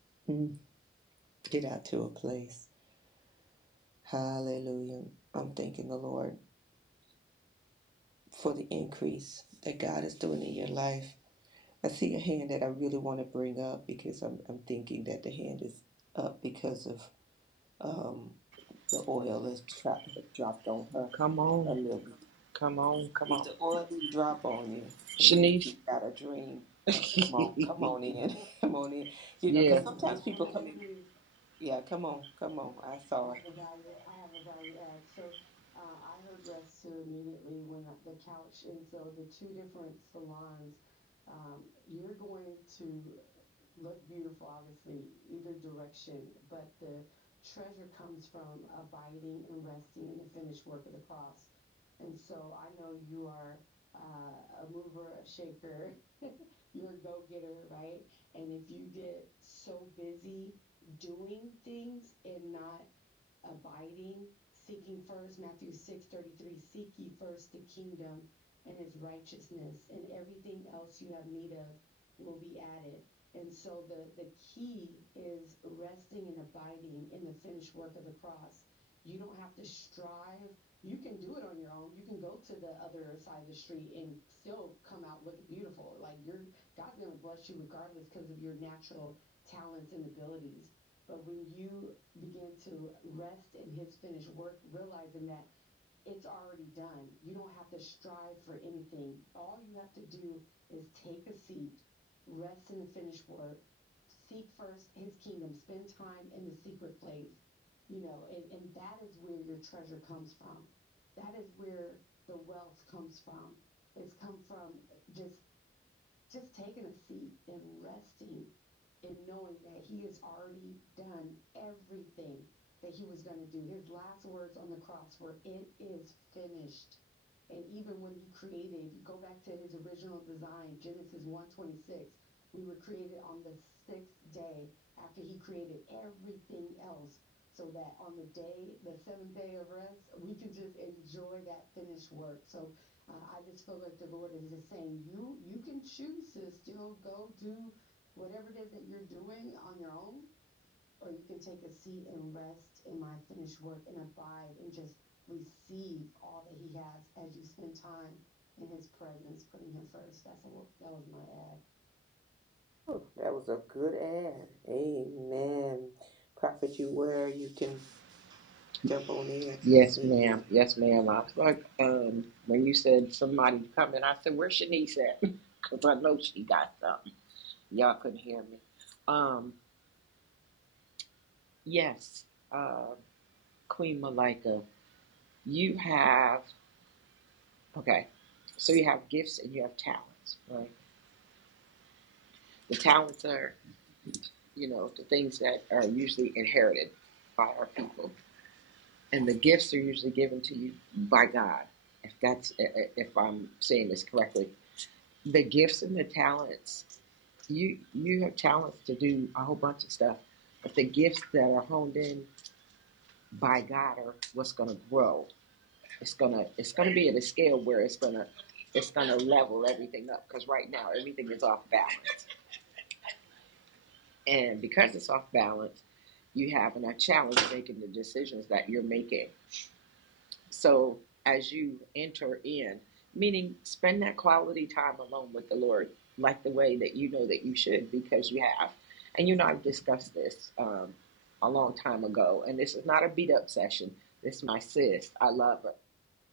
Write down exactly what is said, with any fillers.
Mm. Get out to a place. Hallelujah. I'm thanking the Lord for the increase that God is doing in your life. I see a hand that I really want to bring up because I'm, I'm thinking that the hand is up because of um, the oil that's dropped on her. Come on. A little bit. Come on, come on. If the oil didn't drop on you, Shanice, you got a dream. Come on, come on in. Come on in. You know, because yeah. sometimes people come in. Yeah, come on, come on. I saw it. I have a value add. So uh, I heard rest too immediately when the couch, and so the two different salons, um, you're going to look beautiful, obviously, either direction, but the treasure comes from abiding and resting in the finished work of the cross. And so I know you are uh, a mover, a shaker, you're a go-getter, right? And if you get so busy doing things and not abiding, seeking first, Matthew six thirty-three, seek ye first the kingdom and his righteousness, and everything else you have need of will be added. And so the, the key is resting and abiding in the finished work of the cross. You don't have to strive. You can do it on your own. You can go to the other side of the street and still come out looking beautiful. Like you're, God's going to bless you regardless because of your natural talents and abilities. But when you begin to rest in his finished work, realizing that it's already done, you don't have to strive for anything. All you have to do is take a seat, rest in the finished work, seek first his kingdom, spend time in the secret place. You know, and, and that is where your treasure comes from. That is where the wealth comes from. It's come from just just taking a seat and resting and knowing that he has already done everything that he was going to do. His last words on the cross were, "It is finished." And even when he created, if you go back to his original design, Genesis one twenty-six, we were created on the sixth day after he created everything else. So that on the day, the seventh day of rest, we can just enjoy that finished work. So uh, I just feel like the Lord is just saying, you you can choose to still go do whatever it is that you're doing on your own, or you can take a seat and rest in my finished work and abide and just receive all that he has as you spend time in his presence, putting him first. That's a, that was my ad. Oh, that was a good ad. Amen. Prophet, you where you can jump on in. Yes, ma'am. Yes, ma'am. I was like, um, when you said somebody coming, I said, where's Shanice at? Because I know she got something. Y'all couldn't hear me. Um, yes, uh, Queen Malika, you have, okay, so you have gifts and you have talents, right? The talents are, you know, the things that are usually inherited by our people. And the gifts are usually given to you by God, if that's, if I'm saying this correctly. The gifts and the talents, you you have talents to do a whole bunch of stuff, but the gifts that are honed in by God are what's going to grow. It's gonna it's gonna be at a scale where it's gonna it's gonna level everything up, because right now everything is off balance. And because it's off balance, you have a challenge making the decisions that you're making. So as you enter in, meaning spend that quality time alone with the Lord, like the way that you know that you should, because you have. And you know, I've discussed this um, a long time ago, and this is not a beat up session. This is my sis. I love her.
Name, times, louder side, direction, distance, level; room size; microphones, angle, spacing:
voice 1, 1.4-2.6 4.0-5.1 5.3-6.4 8.3-11.1 11.5-15.7 16.1-17.1 17.8-18.3 18.9-21.1 21.6-22.2 23.3-25.5 25.9-26.6 26.9-27.0 27.3-30.8 31.6-33.4 162.9-168.4 168.9-169.7 170.0-170.4, right 1 dB, 25° right, 0.5 m, -36 dB
voice 2, 21.2-21.8 22.6-23.4 25.1-25.7 26.9-27.7 29.5-29.8 169.6-175.3 175.8-177.0 177.4-178.6 179.1-179.5 181.7-182.0 182.5-183.0 183.8-184.6 185.5-186.4 187.7-188.0 188.6-190.7 192.7-193.5 194.1-194.2 194.6-196.9 197.4-198.1 199.1-201.7 202.0-204.5 204.8-204.9 205.2-206.8 207.5-210.2 210.6-212.2 213.3-215.2 216.0-218.3 218.7-222.2 223.0-223.1 224.3-225.7 226.3-229.7 230.5-231.0 231.3-232.8 233.2-235.9 236.2-238.7 239.1-240.9 241.4-243.9 244.2-245.7, right 6 dB, 85° right, 0.3 m, -29 dB
voice 3, 29.5-30.0 30.2-31.0 33.2-43.4 43.7-51.5 52.0-53.6 53.9-60.5 60.8-62.8 63.4-68.2 68.6-71.8 72.2-73.0 73.3-80.5 80.8-90.7 91.1-95.6 96.0-100.4 100.7-101.7 102.3-103.6 104.1-107.4 107.9-110.6 111.2-112.0 112.3-113.5 113.9-115.4 116.3-118.5 119.0-122.4 122.8-126.8 127.5-132.1 132.5-134.7 135.0-137.2 137.5-150.3 151.0-154.9 155.3-158.2 158.6-161.6, left 1 dB, 40° left, 1.2 m, -49 dB
4.7 x 2.3 x 2.9 m
head